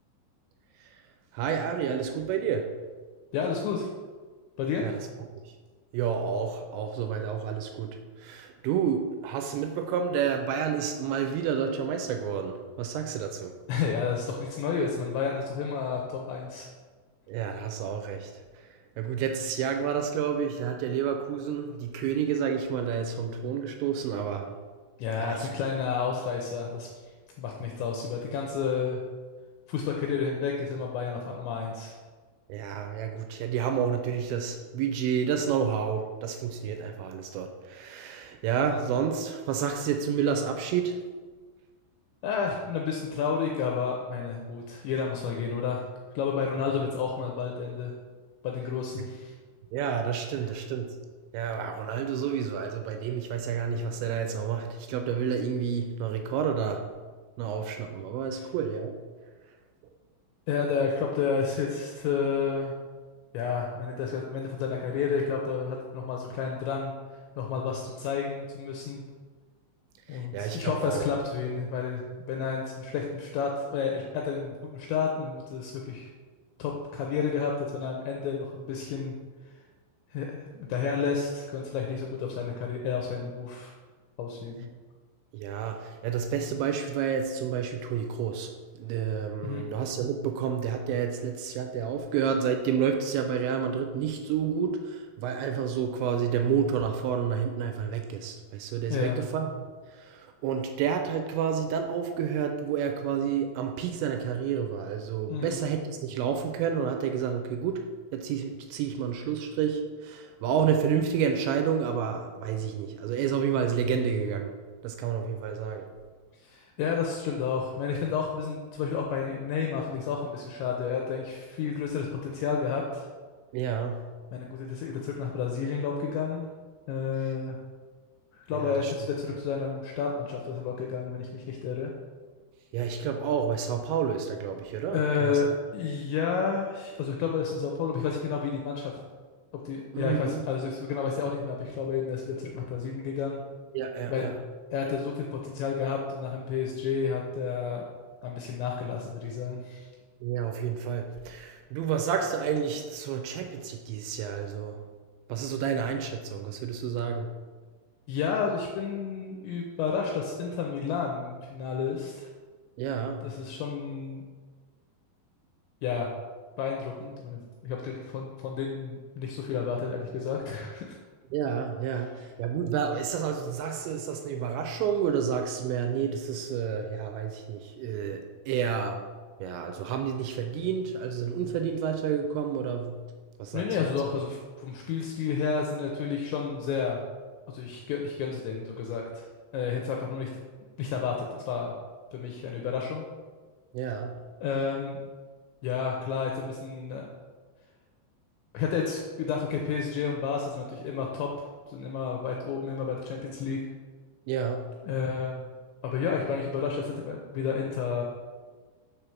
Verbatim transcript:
Hi Ari, alles gut bei dir? Ja, alles gut. Bei dir? Ja, das freut mich. Ja, auch, auch soweit auch alles gut. Du hast mitbekommen, der Bayern ist mal wieder deutscher Meister geworden. Was sagst du dazu? Ja, das ist doch nichts Neues. Man Bayern ist doch immer Top eins. Ja, da hast du auch recht. Ja gut, letztes Jahr war das, glaube ich. Da hat der Leverkusen die Könige, sage ich mal, da jetzt vom Thron gestoßen, aber Ja, das ist ein kleiner Ausreißer. Das macht nichts aus. Über die ganze Fußballkarriere hinweg ist immer Bayern auf Nummer eins. ja, ja gut, ja, die haben auch natürlich das Budget, das Know-how. Das funktioniert einfach alles dort. Ja, sonst, was sagst du jetzt zu Müllers Abschied? Ja, ich bin ein bisschen traurig, aber meine, gut, jeder muss mal gehen, oder? Ich glaube, bei Ronaldo wird es auch mal bald Ende. Bei den Großen. Ja, das stimmt, das stimmt. Ja, aber Ronaldo sowieso. Also bei dem, ich weiß ja gar nicht, was der da jetzt noch macht. Ich glaube, der will da irgendwie noch Rekorde da noch aufschnappen. Aber ist cool, ja. Ja, der, ich glaube, der ist jetzt, äh, ja, am Ende am Ende von seiner Karriere, ich glaube, der hat nochmal so einen kleinen Drang, nochmal was zu zeigen zu müssen. Und Ja, ich ich glaube hoffe, es auch. klappt für ihn, weil wenn er jetzt einen schlechten Start, äh, er hat einen guten Start und das ist wirklich Top-Karriere gehabt, dass wenn er am Ende noch ein bisschen äh, daher lässt, könnte es vielleicht nicht so gut auf seine Karriere, auf seinen Ruf auswirken. Ja, ja, das beste Beispiel war jetzt zum Beispiel Toni Kroos. Der, ähm, du Mhm. hast ja mitbekommen, der hat ja jetzt letztes Jahr hat der aufgehört. Seitdem läuft es ja bei Real Madrid nicht so gut, weil einfach so quasi der Motor nach vorne und nach hinten einfach weg ist. Weißt du, der ist Ja. weggefallen. Und der hat halt quasi dann aufgehört, wo er quasi am Peak seiner Karriere war. Also besser Mhm. hätte es nicht laufen können. Und dann hat er gesagt, okay gut, jetzt ziehe zieh ich mal einen Schlussstrich. War auch eine vernünftige Entscheidung, aber weiß ich nicht. Also er ist auf jeden Fall als Legende gegangen. Das kann man auf jeden Fall sagen. Ja, das stimmt auch. Ich meine, ich finde auch ein bisschen, zum Beispiel auch bei Neymar finde ich es auch ein bisschen schade. Er hat eigentlich viel größeres Potenzial gehabt. Ja, Ich meine, gut, er ist wieder zurück nach Brasilien, glaube ich, gegangen. Äh, ich glaube, ja, er das ist jetzt stimmt. wieder zurück zu seiner Startmannschaft oder so gegangen, wenn ich mich nicht irre. Ja, ich glaube auch. Bei Sao Paulo ist er, glaube ich, oder? Kann das sein? Äh, ja, ich- also ich glaube, er ist in Sao Paulo, aber ich weiß nicht genau, wie die Mannschaft, ob die, ja, ich weiß, Mhm. also so genau weiß ich auch nicht mehr, aber ich glaube, er ist wieder zurück nach Brasilien gegangen, Ja, ja, weil ja. er hatte so viel Potenzial gehabt und nach dem P S G hat er ein bisschen nachgelassen, würde ich sagen. Ja, auf jeden Fall. Du, was sagst du eigentlich zur Champions League dieses Jahr? Also, was ist so deine Einschätzung? Was würdest du sagen? Ja, also ich bin überrascht, dass Inter Milan im Finale ist. Ja, Das ist schon, ja, beeindruckend. Ich habe von, von denen nicht so viel erwartet, ehrlich gesagt. ja, ja. Ja gut, wer- ist das also, sagst du, ist das eine Überraschung oder sagst du mehr, nee, das ist, äh, ja, weiß ich nicht, äh, eher, ja, also haben die nicht verdient, also sind unverdient weitergekommen oder was Nee, nee, sagst du also dazu? auch also vom Spielstil her sind natürlich schon sehr, also ich, gö- ich gönne es denen, so gesagt. Äh, ich hätte es einfach nur nicht, nicht erwartet. Das war für mich eine Überraschung. Ja, Ähm, ja, klar, jetzt ein bisschen. Äh, ich hätte jetzt gedacht, okay, P S G und Barca sind natürlich immer top, sind immer weit oben, immer bei der Champions League. ja. Äh, aber ja, ich war eigentlich überrascht, dass jetzt wieder Inter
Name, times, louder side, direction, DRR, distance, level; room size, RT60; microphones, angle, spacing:
voice 1, 1.3-2.7 4.8-5.0 5.9-13.5 17.3-18.3 19.0-24.6 25.2-25.5 32.5-41.0 49.7-51.0 51.3-56.9 57.4-59.0 70.1-71.1 85.3-88.5 88.8-99.5 99.9-107.8 108.1-114.5 114.8-115.9 123.5-124.0 128.5-128.9 132.7-135.4 139.9-140.4 143.7-144.3 150.2-154.8 155.3-157.3 162.8-163.2 171.3-179.0 179.4-183.0 183.4-183.6 193.7-194.1 204.3-204.7, right 7 dB, 80° right, 5 dB, 2.7 m, -30 dB
voice 2, 3.3-3.9 4.6-4.8 13.7-16.7 25.0-26.9 27.4-29.0 29.7-31.9 42.2-45.8 46.2-47.9 48.4-49.3 50.4-50.5 58.4-58.5 60.5-62.7 63.3-66.9 67.4-69.0 70.1-76.1 76.6-79.1 80.1-83.7 84.2-84.7 89.4-89.6 98.9-99.2 105.3-105.6 116.4-123.1 124.3-126.5 126.9-127.6 128.4-131.9 134.9-135.5 135.7-138.9 139.7-143.4 144.1-144.2 144.7-147.9 148.2-149.9 158.1-162.3 163.2-164.2 165.8-166.1 166.6-171.0 183.5-187.0 187.5-189.2 189.5-190.3 190.8-191.7 192.1-193.0 194.4-195.0 195.6-197.1 198.5-201.3 201.7-203.6 204.8-205.5 205.8-208.0, left 6 dB, 80° left, 0 dB, 2.8 m, -31 dB
6.7 x 4.7 x 5.7 m, 1.4 s
omnidirectional pair, 5.5 m